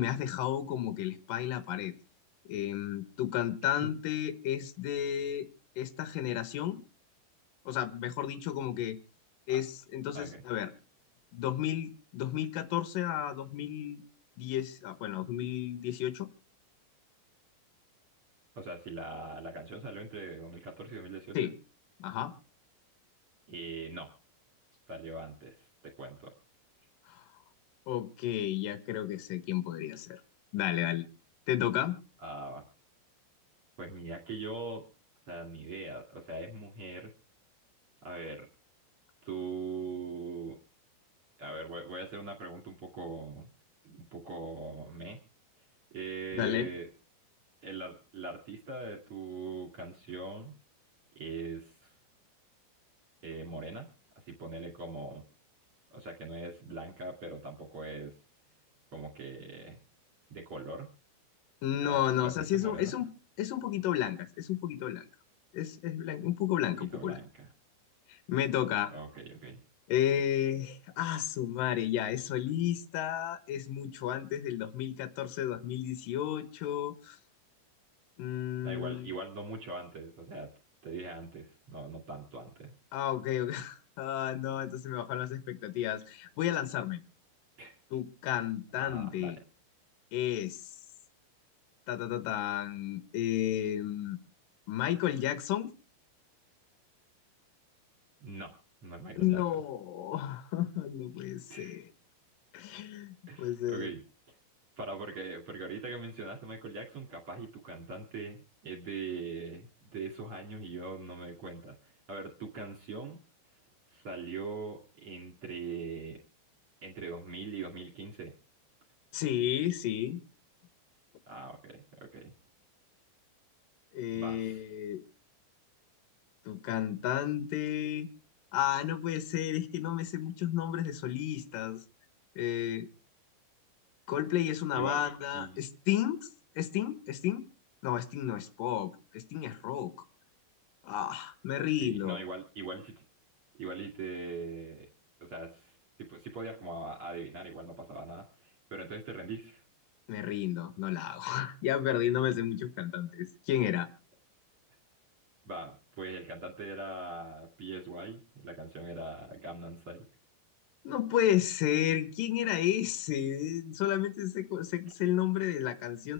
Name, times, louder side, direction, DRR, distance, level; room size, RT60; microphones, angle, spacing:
voice 1, 0.0-1.9 2.5-5.5 5.8-6.8 7.7-9.0 9.5-10.7 11.3-14.0 14.4-16.3 21.3-21.5 22.0-22.3 27.1-27.2 27.9-30.2 30.5-31.1 31.5-32.0 46.4-46.7 61.6-63.1 63.4-65.0 65.5-67.2 68.1-68.9 69.9-77.2 78.2-79.1 82.9-87.0 87.9-89.4 90.1-90.6 91.9-94.2 94.7-95.7 99.2-101.9 102.5-103.9 119.1-120.2 123.9-125.0 126.5-128.1 128.5-131.8 132.4-132.9 134.1-136.3 136.6-137.4 137.8-139.9 140.8-142.2 150.1-153.9 160.8-166.1, left 12 dB, 80° left, 9 dB, 2.0 m, -32 dB
voice 2, 18.5-21.4 23.5-24.1 24.9-26.3 32.2-32.6 33.8-34.8 35.3-37.1 38.0-38.5 39.2-40.6 41.4-43.5 43.8-45.2 45.9-46.9 47.6-50.5 51.2-51.9 53.2-53.9 54.2-55.2 55.9-58.1 58.9-59.8 60.3-60.9 61.8-62.9 66.7-67.5 68.9-69.6 78.6-80.5 80.8-82.7 87.6-87.7 88.8-89.4 98.2-98.6 98.8-99.4 101.5-101.8 103.3-104.0 104.8-113.2 113.9-116.2 116.8-118.3 121.3-122.3 124.1-124.6 134.8-135.6 141.8-143.0 143.5-144.9 145.2-149.6 155.5-160.0, right 3 dB, 40° right, 1 dB, 2.3 m, -41 dB
27.5 x 9.3 x 3.4 m, 0.35 s
omnidirectional pair, 5.8 m